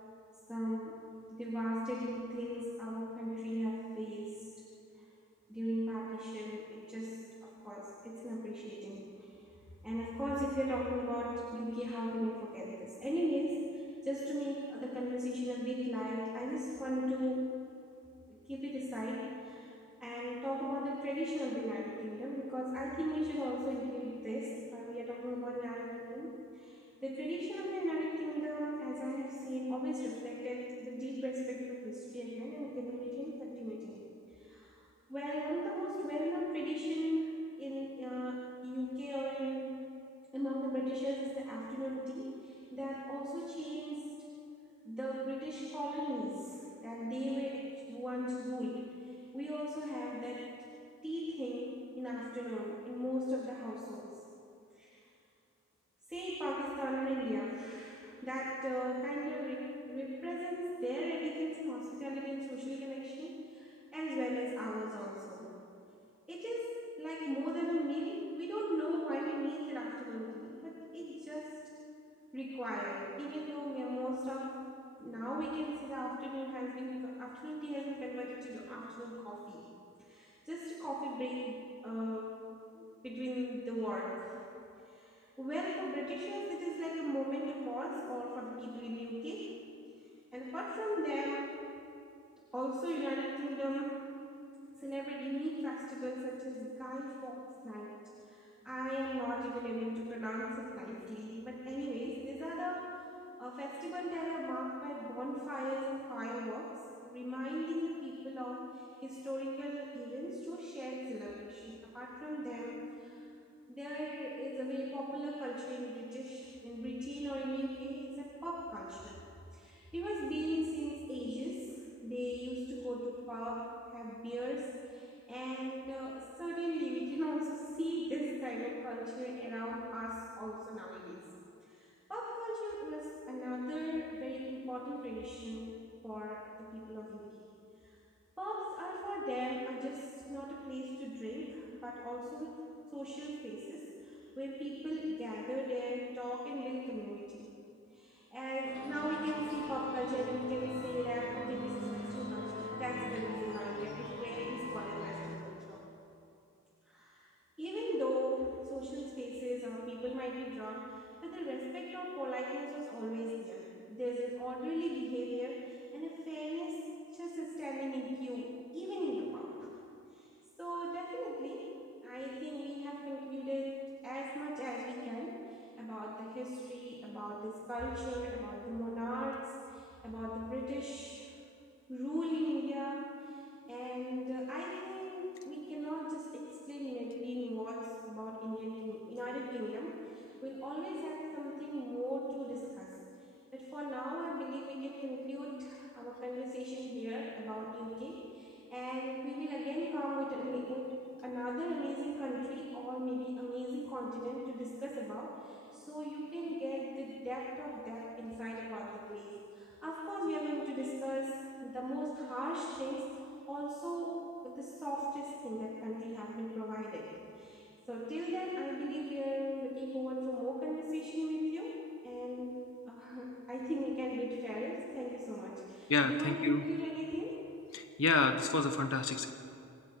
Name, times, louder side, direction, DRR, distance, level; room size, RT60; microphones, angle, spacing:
voice 1, 0.5-1.0 1.3-4.5 5.0-5.1 5.5-17.5 18.3-19.7 20.0-34.0 34.4-34.7 35.1-39.8 40.3-44.1 44.8-50.5 51.0-54.1 54.8-55.0 56.1-65.5 66.3-71.6 72.3-74.7 75.0-79.6 80.0-82.4 82.7-84.4 84.9-89.6 90.3-91.5 92.5-94.1 94.8-97.9 98.3-103.1 103.4-106.7 107.0-113.2 113.7-119.2 119.5-131.3 131.7-135.8 136.0-137.3 138.4-147.5 147.9-155.8 156.9-157.3 157.6-166.8 167.1-169.7 170.1-170.3 170.6-171.7 172.0-173.8 174.0-179.4 179.7-181.3 181.9-192.9 193.5-200.9 201.2-222.6 222.9-227.4, equal, 5° right, -9 dB, 3.6 m, -39 dB
Edinburgh millennium clock chiming, 148.6-155.3, left 1 dB, 50° left, 5.0 m, -43 dB
voice 2, 225.9-226.6 227.7-229.3, left 3 dB, 70° left, 6 dB, 1.1 m, -30 dB
29.0 x 27.5 x 4.6 m, 2.6 s
head